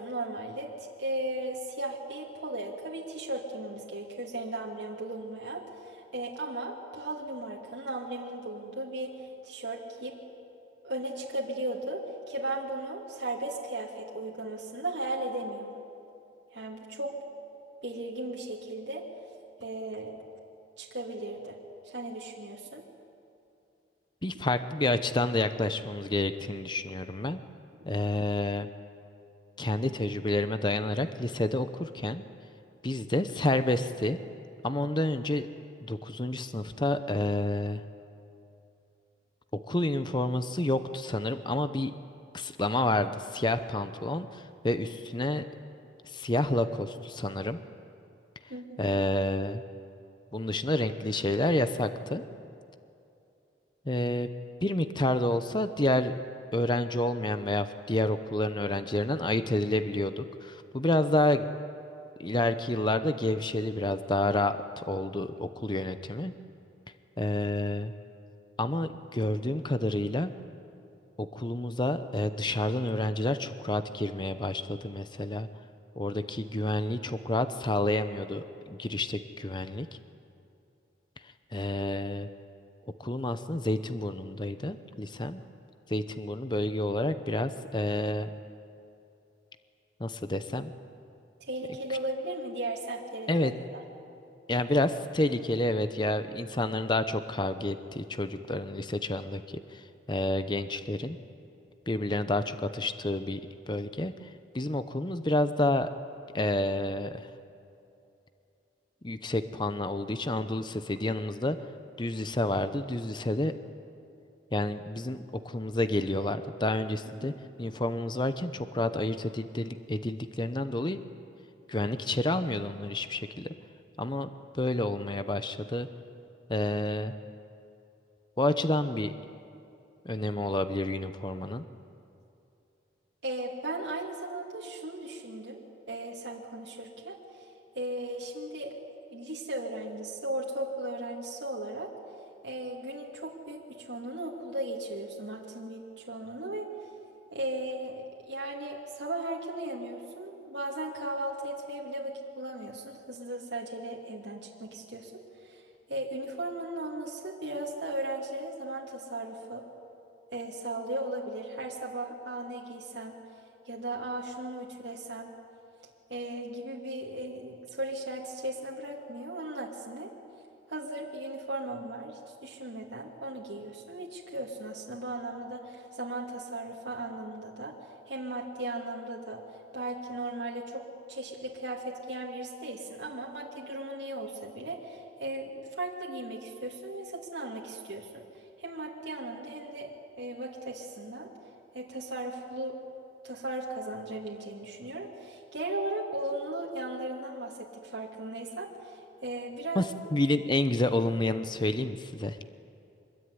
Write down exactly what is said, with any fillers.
Normalde t- e, siyah bir polo yaka ve tişört giymemiz gerekiyor. Üzerinde amblem bulunmayan. E, ama pahalı bir markanın ambleminin bulunduğu bir tişört giyip öne çıkabiliyordu. Ki ben bunu serbest kıyafet uygulamasında hayal edemiyorum. Yani bu çok belirgin bir şekilde e, çıkabilirdi. Sen ne düşünüyorsun? Bir farklı bir açıdan da yaklaşmamız gerektiğini düşünüyorum ben. Ee, kendi tecrübelerime dayanarak lisede okurken bizde serbestti. Ama ondan önce dokuzuncu sınıfta ee, okul üniforması yoktu sanırım ama bir kısıtlama vardı. Siyah pantolon ve üstüne siyah lakostu sanırım. Ee, bunun dışında renkli şeyler yasaktı. Ee, bir miktarda olsa diğer öğrenci olmayan veya diğer okulların öğrencilerinden ayırt edilebiliyorduk. Bu biraz daha ileriki yıllarda gevşedi, biraz daha rahat oldu okul yönetimi. Ee, ama gördüğüm kadarıyla okulumuza e, dışarıdan öğrenciler çok rahat girmeye başladı mesela. Oradaki güvenliği çok rahat sağlayamıyordu, girişteki güvenlik. Ee, okulum aslında Zeytinburnu'ndaydı, lisem. Zeytinburnu bölge olarak biraz ee, nasıl desem? Tehlikeli olabilir mi diğer semtlere? Evet. Yani biraz tehlikeli, evet ya, insanların daha çok kavga ettiği, çocukların, lise çağındaki ee, gençlerin birbirlerine daha çok atıştığı bir bölge. Bizim okulumuz biraz daha ee, yüksek puanla olduğu için Anadolu Lisesi'ydi. Yanımızda Düz Lise vardı. Düz Lise'de yani bizim okulumuza geliyorlardı. Daha öncesinde üniformamız varken çok rahat ayırt edildiklerinden dolayı güvenlik içeri almıyordu onları hiçbir şekilde. Ama böyle olmaya başladı. Ee, bu açıdan bir önemi olabilir üniformanın. Ee, ben aynı zamanda şunu düşündüm e, sen konuşurken. E, şimdi lise öğrencisi, ortaokul öğrencisi olarak e, günün çok büyük bir çoğunluğunu okulda geçiriyorsun. Vaktin büyük bir çoğunluğunu ve e, yani sabah erken uyanıyorsun. Bazen kahvaltı etmeye bile vakit bulamıyorsun. Hızlı hızlı acele evden çıkmak istiyorsun. E, üniformanın olması biraz da öğrencilere zaman tasarrufu e, sağlıyor olabilir. Her sabah aa ne giysem ya da aa şunu ütülesem e, gibi bir e, soru işareti içerisine bırakmıyor. Onun aksine hazır bir üniforman var. Hiç düşünmeden onu giyiyorsun ve çıkıyorsun. Aslında bu anlamda zaman tasarrufu anlamında da hem maddi anlamda da belki normalde çok çeşitli kıyafet giyen birisi değilsin ama maddi durumun iyi olsa bile e, farklı giymek istiyorsun ve satın almak istiyorsun. Hem maddi anlamda hem de e, vakit açısından e, tasarruflu tasarruf kazandırabileceğini düşünüyorum. Genel olarak olumlu yanlarından bahsettik farkındaysan. Ee, Ama biraz Civil'in en güzel olumlu yanını söyleyeyim mi size?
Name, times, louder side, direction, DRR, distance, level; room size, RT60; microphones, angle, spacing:
voice 1, 0.0-10.1 10.8-15.8 16.5-17.2 17.8-19.0 19.6-20.2 20.8-21.6 21.8-22.8 48.5-48.8 91.4-93.5 117.2-117.3 133.2-137.5 137.7-138.7 139.1-141.9 142.4-146.7 147.3-155.6 155.9-159.6 160.3-163.2 163.7-165.3 166.1-170.1 170.7-177.8 178.1-179.4 179.7-180.8 181.1-188.3 188.6-191.3 191.7-192.8 193.2-199.8, right 1 dB, 75° right, -2 dB, 2.6 m, -36 dB
voice 2, 24.2-27.4 27.9-28.7 29.6-32.2 32.8-34.2 34.6-35.5 35.8-37.8 39.7-41.9 42.3-45.4 46.0-47.6 48.8-49.6 50.3-52.2 53.9-54.3 54.6-56.1 56.5-61.4 62.2-66.3 67.2-67.9 68.6-70.3 71.2-75.5 76.0-78.4 78.7-79.9 81.5-82.3 83.0-85.4 85.9-88.3 90.0-90.7 93.3-93.5 94.5-99.4 99.7-101.2 101.9-103.4 103.7-105.9 106.3-107.3 109.0-111.6 112.0-113.5 114.5-117.3 117.6-121.0 121.7-123.5 124.0-124.3 124.5-125.9 126.5-127.1 128.4-129.1 130.0-131.6 199.8-199.9 200.1-202.4, left 1 dB, 25° left, 11 dB, 0.8 m, -29 dB
25.5 x 21.0 x 9.7 m, 2.7 s
head